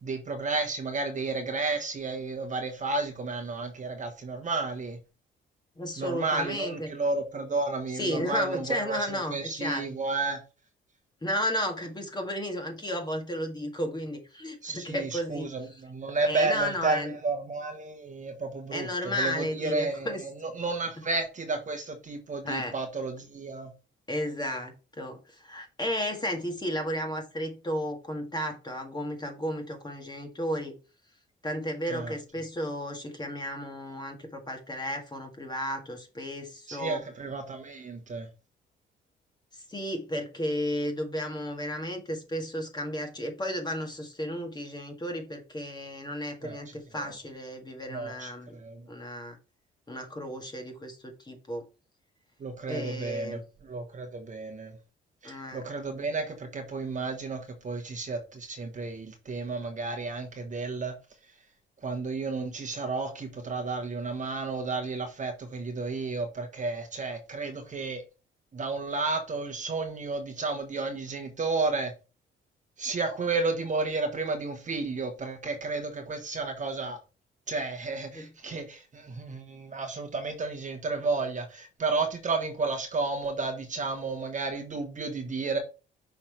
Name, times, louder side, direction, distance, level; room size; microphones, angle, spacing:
voice 1, 0.0-5.0 6.0-10.4 14.6-18.9 19.2-23.7 31.9-32.1 36.7-38.3 46.4-46.6 46.9-47.1 47.9-48.8 52.4-53.4 53.7-54.7 55.2-57.4 57.6-60.9 61.8-68.0 68.5-71.9 72.8-77.0 77.5-85.6, right 3 dB, 40° right, 1.2 m, -32 dB
voice 2, 5.8-6.9 7.9-9.9 11.2-15.8 16.2-17.1 18.7-20.2 21.0-21.1 22.4-22.8 24.1-30.7 31.4-37.0 39.5-48.6 48.9-49.4 49.9-51.6 52.7-53.4 55.2-55.6 78.1-78.3, equal, 20° left, 1.7 m, -33 dB
5.7 x 3.6 x 4.5 m
cardioid pair, 90°, 20 cm